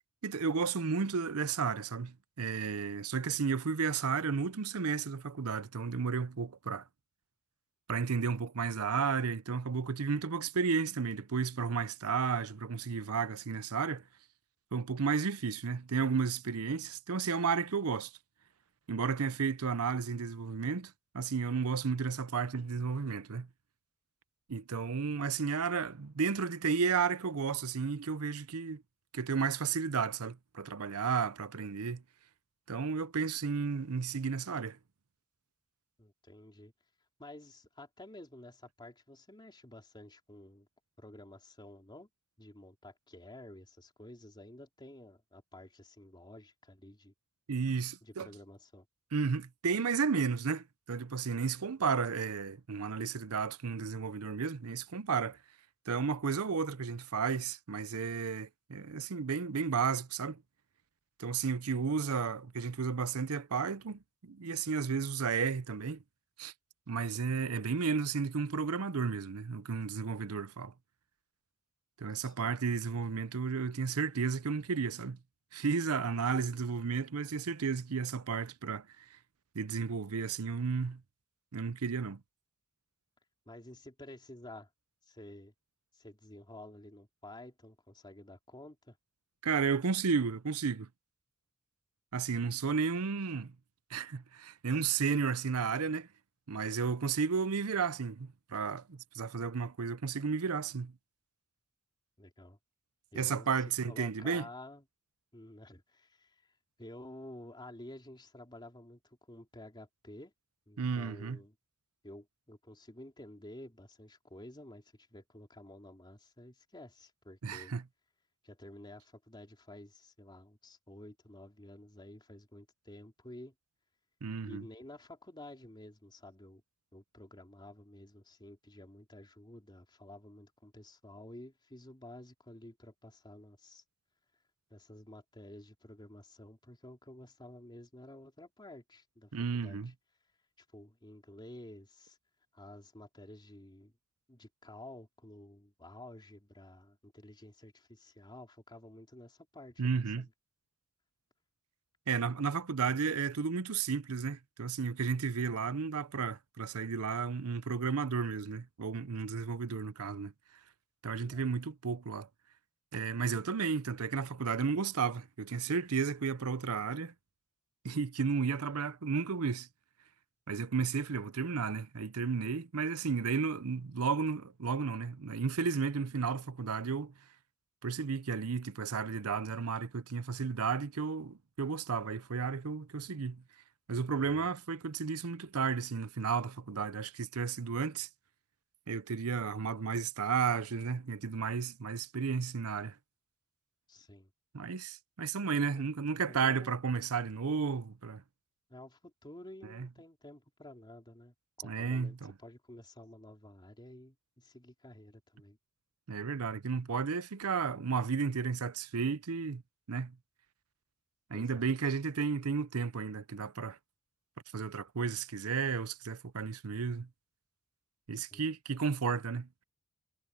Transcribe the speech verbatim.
Então, eu gosto muito dessa área, sabe? É, só que assim, eu fui ver essa área no último semestre da faculdade, então eu demorei um pouco para para entender um pouco mais da área, então acabou que eu tive muito pouca experiência também. Depois, para arrumar estágio, para conseguir vaga assim nessa área, foi um pouco mais difícil, né? Tem algumas experiências, então assim, é uma área que eu gosto. Embora eu tenha feito análise em desenvolvimento, assim, eu não gosto muito dessa parte de desenvolvimento, né? Então, assim, a área, dentro de T I é a área que eu gosto, assim, e que eu vejo que, que eu tenho mais facilidade, sabe? Para trabalhar, para aprender. Então, eu penso, sim, em, em seguir nessa área. Entendi. Mas até mesmo nessa parte você mexe bastante com programação, não? De montar carry, essas coisas, ainda tem a, a parte assim lógica ali de, Isso. de Então, programação. uhum, tem, mas é menos, né? Então, tipo assim, nem se compara, é, um analista de dados com um desenvolvedor mesmo, nem se compara. Então, é uma coisa ou outra que a gente faz, mas é, é assim, bem, bem básico, sabe? Então, assim, o que usa, o que a gente usa bastante é Python e, assim, às vezes usa R também, mas é, é bem menos, assim, do que um programador mesmo, né? Do que um desenvolvedor, eu falo. Então, essa Sim. parte de desenvolvimento eu, eu tinha certeza que eu não queria, sabe? Fiz a análise de desenvolvimento, mas tinha certeza que essa parte para de desenvolver, assim, eu não, eu não queria, não. Mas e se precisar, você, você desenrola ali no Python, consegue dar conta? Cara, eu consigo, eu consigo. Assim, eu não sou nenhum, nenhum sênior, assim, na área, né? Mas eu consigo me virar, assim. Pra, se precisar fazer alguma coisa, eu consigo me virar, assim. Legal. Essa Eu parte se você entende bem? colocar. Eu ali a gente trabalhava muito com P H P, Uhum. então eu, eu consigo entender bastante coisa, mas se eu tiver que colocar a mão na massa, esquece, porque já terminei a faculdade faz, sei lá, uns oito, nove anos aí, faz muito tempo, e, e Uhum. nem na faculdade mesmo, sabe? Eu, eu programava mesmo assim, pedia muita ajuda, falava muito com o pessoal e fiz o básico ali para passar nas nessas matérias de programação, porque o que eu gostava mesmo era a outra parte da Uhum. faculdade. Tipo, inglês, as matérias de, de cálculo, álgebra, inteligência artificial, focava muito nessa parte ali, Uhum. sabe? É, na, na faculdade é tudo muito simples, né? Então, assim, o que a gente vê lá não dá para para sair de lá um, um programador mesmo, né? Ou um, um desenvolvedor, no caso, né? Então, a gente vê É, muito pouco lá. É, mas eu também, tanto é que na faculdade eu não gostava. Eu tinha certeza que eu ia para outra área e que não ia trabalhar nunca com isso. Mas eu comecei e falei, eu vou terminar, né? Aí terminei, mas assim, daí no- logo, no- logo não, né? Infelizmente, no final da faculdade eu percebi que ali, tipo, essa área de dados era uma área que eu tinha facilidade e que eu, que eu gostava. Aí foi a área que eu, que eu segui. Mas o problema foi que eu decidi isso muito tarde, assim, no final da faculdade. Acho que se tivesse sido antes, eu teria arrumado mais estágios, né? Tinha tido mais, mais experiência, assim, na área. sim. Mas, mas estamos aí, né? É, Nunca, nunca é mas tarde é, para começar de novo, para, é o futuro e não né? tem tempo pra nada, né? Qualquer É, momento você então. pode começar uma nova área e, e seguir carreira também. É verdade, o que não pode é ficar uma vida inteira insatisfeito e, né? Ainda bem que a Exato. gente tem, tem o tempo ainda, que dá para fazer outra coisa se quiser, ou se quiser focar nisso mesmo. Isso Sim. que, que conforta, né?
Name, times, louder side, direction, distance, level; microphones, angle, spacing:
voice 1, 0.2-6.8 7.9-14.0 14.7-18.1 18.9-23.5 24.5-28.8 29.1-32.0 32.7-34.8 47.5-48.3 49.1-55.4 55.9-60.4 61.2-66.0 66.4-66.5 66.9-70.7 72.0-75.2 75.5-79.0 79.5-81.0 81.5-82.2 89.4-90.9 92.1-93.5 93.9-96.1 96.5-100.9 103.1-104.5 110.8-111.4 117.4-117.8 124.2-124.6 139.3-139.9 149.8-150.3 152.1-160.3 161.0-162.3 162.9-167.1 167.8-169.7 170.5-177.1 177.8-183.4 183.9-188.1 188.9-192.9 194.5-198.2 199.7-199.9 201.6-202.3 206.1-209.6 209.9-210.1 211.3-213.8 214.5-217.1 218.1-219.6, right 5 dB, 80° right, 0.6 m, -33 dB
voice 2, 36.0-36.7 37.2-40.7 41.0-42.1 42.4-47.1 48.0-48.9 72.1-72.6 76.1-76.6 83.5-84.7 85.0-85.5 85.9-89.0 102.2-102.6 103.1-104.8 105.3-110.3 110.7-111.5 112.0-117.7 118.4-123.5 124.5-126.6 126.9-133.8 134.7-139.9 140.7-142.2 142.5-143.9 144.3-150.3 161.1-161.5 184.2-184.5 193.9-194.3 195.8-195.9 196.2-196.8 198.7-205.6 211.3-211.7 218.1-218.5, left 1 dB, 20° left, 3.9 m, -52 dB
head